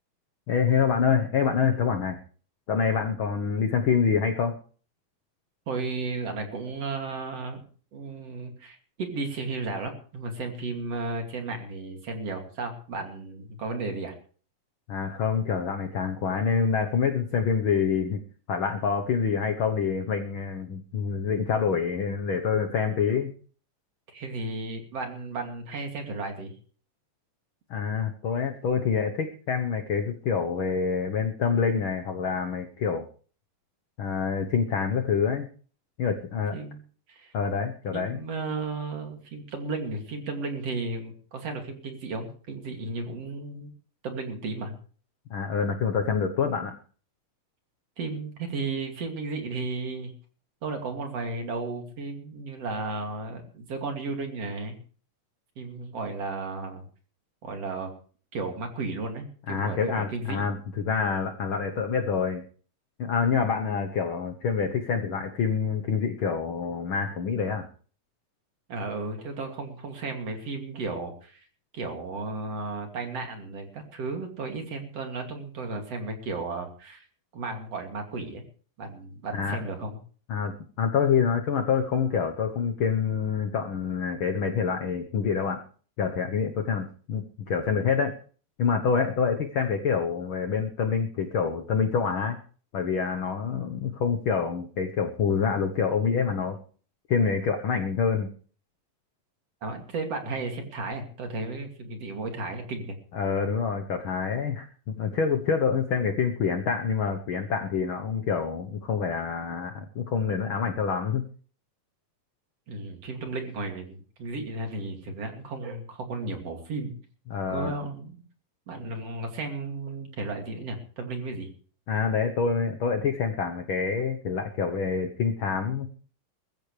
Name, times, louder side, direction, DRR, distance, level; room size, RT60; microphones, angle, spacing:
voice 1, 0.5-2.2 2.7-4.6 14.9-18.2 18.5-23.3 27.7-33.1 34.0-35.5 36.0-36.6 37.3-38.2 45.3-46.8 59.5-62.4 63.0-67.7 79.3-79.6 80.3-85.6 86.0-88.2 88.6-92.4 92.7-96.6 97.1-98.3 103.1-111.3 117.3-117.7 121.9-125.9, left 6 dB, 70° left, 5 dB, 1.2 m, -26 dB
voice 2, 5.7-7.6 7.9-14.1 24.1-26.5 36.5-36.8 37.1-37.3 37.9-43.7 44.0-44.7 48.0-50.1 50.6-54.8 55.6-56.9 57.4-57.9 58.3-60.5 68.7-71.5 71.7-77.0 77.3-78.4 78.8-80.0 99.6-103.0 112.7-117.0 117.5-118.2 118.7-121.5, right 3 dB, 50° right, 3 dB, 3.4 m, -34 dB
21.5 x 14.5 x 3.3 m, 0.42 s
omnidirectional pair, 3.9 m